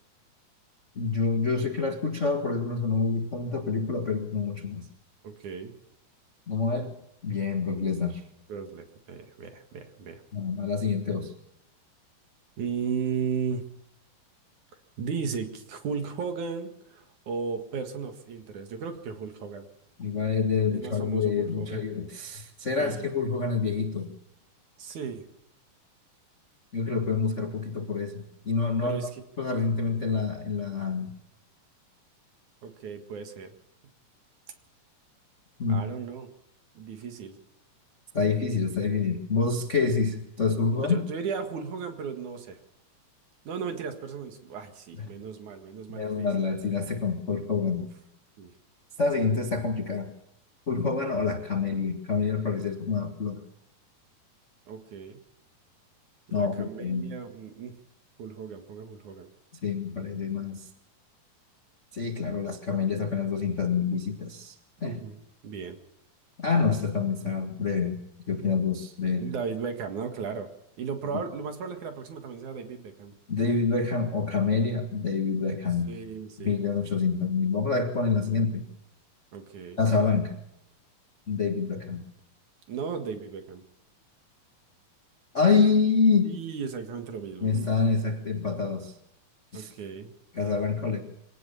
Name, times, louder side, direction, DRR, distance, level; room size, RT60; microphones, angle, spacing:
voice 1, 0.9-4.9 6.5-6.9 7.2-8.2 10.3-11.3 20.0-24.1 26.7-29.0 29.4-31.1 35.6-35.8 38.1-41.0 45.0-45.1 45.9-47.9 49.0-50.1 50.7-53.4 56.3-57.1 59.6-60.7 61.9-64.5 64.8-65.0 66.4-68.0 68.3-69.3 73.3-75.9 76.4-78.7 79.8-80.3 81.3-82.0 85.3-86.3 87.4-89.0 89.5-89.7 90.3-91.0, left 4 dB, 40° left, 4 dB, 1.0 m, -27 dB
voice 2, 5.2-5.7 8.5-10.2 12.6-13.6 15.0-19.7 20.7-21.8 22.8-23.1 24.8-25.3 28.8-29.1 32.6-33.5 35.7-36.3 36.7-37.4 40.7-42.6 43.4-46.3 47.8-47.9 48.4-48.5 54.7-55.2 56.3-57.7 58.2-59.3 64.8-65.8 69.2-70.5 70.8-73.1 75.8-76.6 79.3-79.8 82.7-83.6 86.2-87.7 89.5-90.1, right 6 dB, 60° right, 7 dB, 3.1 m, -35 dB
24.5 x 18.0 x 7.1 m, 0.78 s
omnidirectional pair, 4.1 m